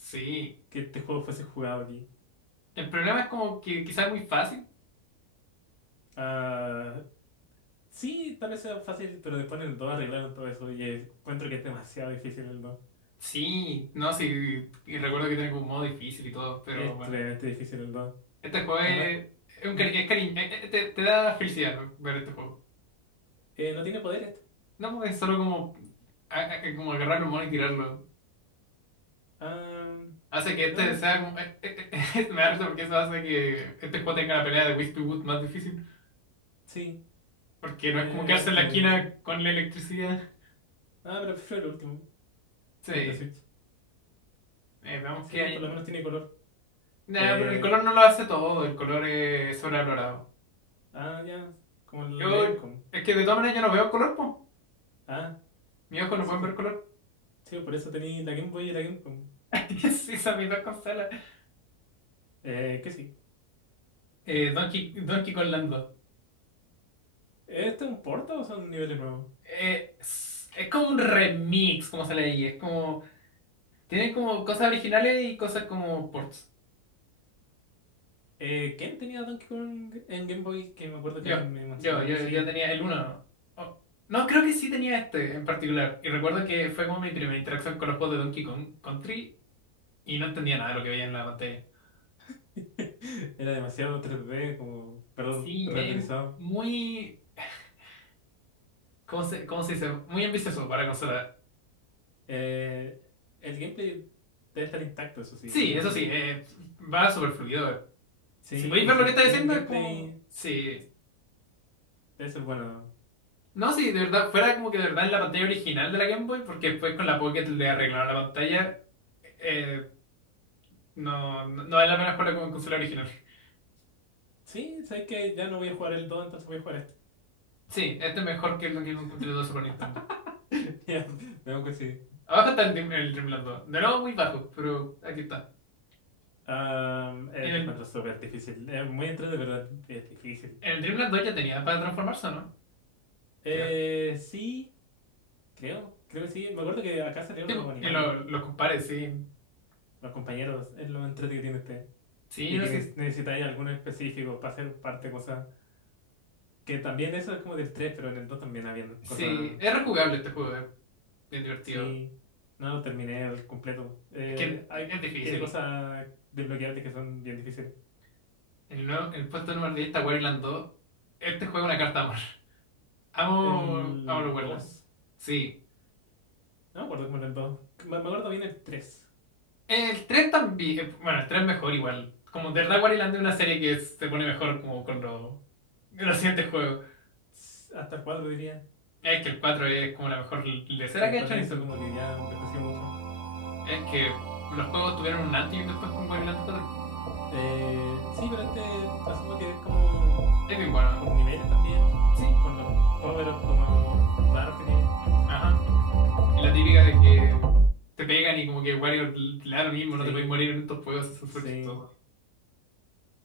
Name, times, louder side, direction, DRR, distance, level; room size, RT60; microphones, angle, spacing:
voice 1, 0.0-0.5 2.8-4.6 13.2-17.1 18.4-19.2 19.6-22.5 24.8-25.9 26.3-28.0 30.3-35.9 37.6-40.3 42.8-43.2 44.8-45.6 47.1-50.2 52.2-52.5 52.9-54.3 55.9-56.7 59.5-61.3 64.3-65.8 69.5-69.8 70.1-73.0 73.9-76.3 81.2-81.4 81.8-83.2 83.6-83.7 84.1-89.3 90.1-91.6 95.4-96.1 96.4-97.1 97.4-98.0 99.1-101.2 105.5-107.8 108.6-110.0 110.4-110.8 113.6-118.7 119.4-119.8 121.0-123.2 127.7-129.9 130.5-130.6 132.3-135.4 137.4-137.7 140.6-142.5 143.5-143.7 147.5-149.3 152.3-152.8 159.2-160.6 161.3-161.9 164.4-164.6 164.9-165.5 168.7-170.7 171.2-172.3 173.1-174.7 175.2-175.5 179.7-182.1 182.3-185.4 185.9-186.8 189.0-191.7 193.6-194.1 194.5-196.7 200.5-201.0 202.2-202.4 205.3-205.6 206.4-207.5 208.0-211.8, left 1 dB, 70° left, -1 dB, 2.0 m, -28 dB
voice 2, 0.7-2.0 6.2-7.0 7.9-12.7 16.7-18.1 18.8-19.1 19.7-19.9 23.6-24.3 29.4-30.2 30.7-31.0 36.7-37.0 37.9-39.0 41.0-42.0 42.9-43.3 45.2-46.2 47.2-47.7 50.9-51.5 51.9-52.8 55.1-55.3 56.3-56.5 57.4-59.3 62.4-63.1 67.5-69.3 78.4-82.5 92.2-92.3 92.8-96.3 102.3-103.0 103.4-104.0 104.5-106.1 108.4-110.2 112.2-112.9 124.5-126.8 129.4-129.5 130.6-132.0 136.5-140.6 143.4-144.7 145.6-148.1 150.0-151.8 152.5-155.4 156.7-159.6 161.6-162.1 162.6-164.9 165.2-166.0 166.3-167.7 173.4-174.8 176.7-179.1 187.4-188.6 191.0-192.9 197.3-200.2 201.0-202.0 202.4-202.7 203.0-204.9 210.0-210.4 211.3-211.8, left 3 dB, 50° left, 0 dB, 1.4 m, -34 dB
Fluffy Song Intro, 191.7-207.7, right 5 dB, 40° right, 0.6 m, -24 dB
5.2 x 2.1 x 3.9 m, 0.36 s
omnidirectional pair, 1.7 m